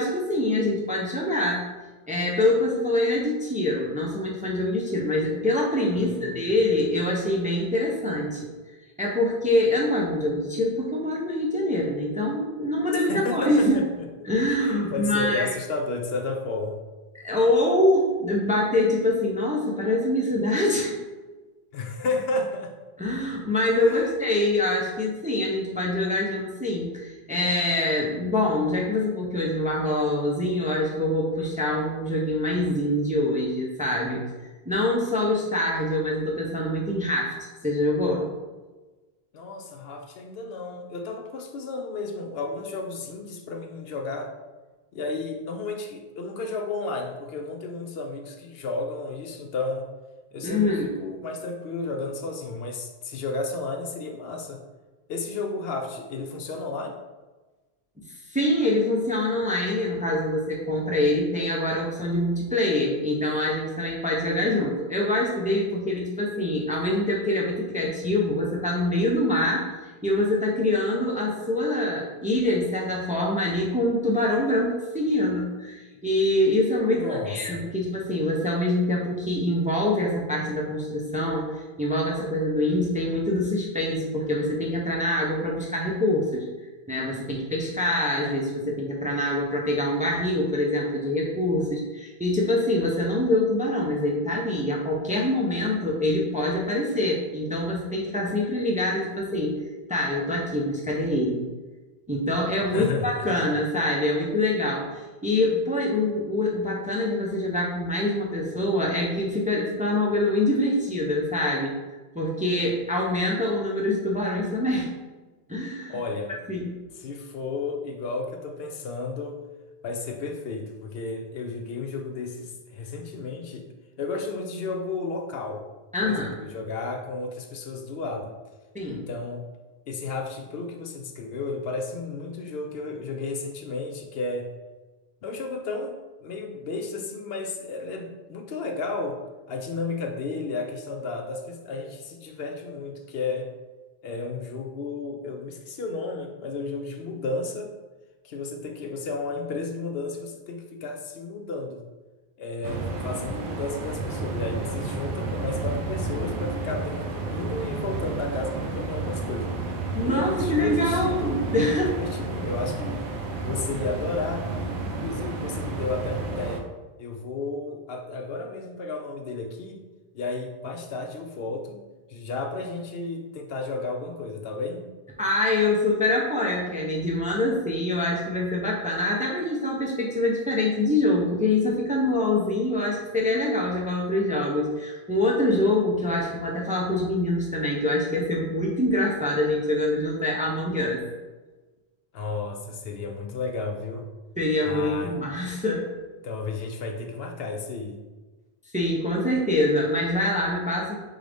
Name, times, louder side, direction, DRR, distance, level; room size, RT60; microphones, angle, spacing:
voice 1, 0.0-1.6 2.1-8.5 9.0-13.8 14.2-15.5 17.1-20.9 23.0-34.2 34.7-37.3 37.6-38.3 50.4-50.9 58.3-69.6 70.0-86.4 86.9-101.5 102.1-111.7 112.1-114.9 115.5-116.0 116.5-116.8 125.9-126.4 128.7-129.0 159.9-162.0 175.2-191.0 194.4-195.9 198.7-200.9, left 1 dB, 10° right, -2 dB, 0.5 m, -25 dB
voice 2, 5.9-6.5 12.9-14.3 14.6-16.8 21.7-22.7 23.8-24.1 39.3-44.3 44.9-49.9 50.3-54.6 55.1-57.0 76.9-77.6 102.7-103.4 115.9-116.3 117.0-119.4 119.8-123.7 124.0-125.6 126.0-128.3 128.9-129.5 129.9-134.5 135.2-139.2 139.5-143.5 144.0-147.7 148.2-151.8 152.4-159.6 160.0-163.0 163.4-164.5 164.8-166.7 167.0-169.8 170.1-171.8 172.1-174.8 192.1-194.1 194.6-195.2 196.2-198.0, left 3 dB, 70° left, 4 dB, 0.8 m, -32 dB
sound 1, 152.6-166.6, right 3 dB, 85° right, 0.9 m, -31 dB
3.9 x 3.8 x 3.4 m, 1.2 s
omnidirectional pair, 1.1 m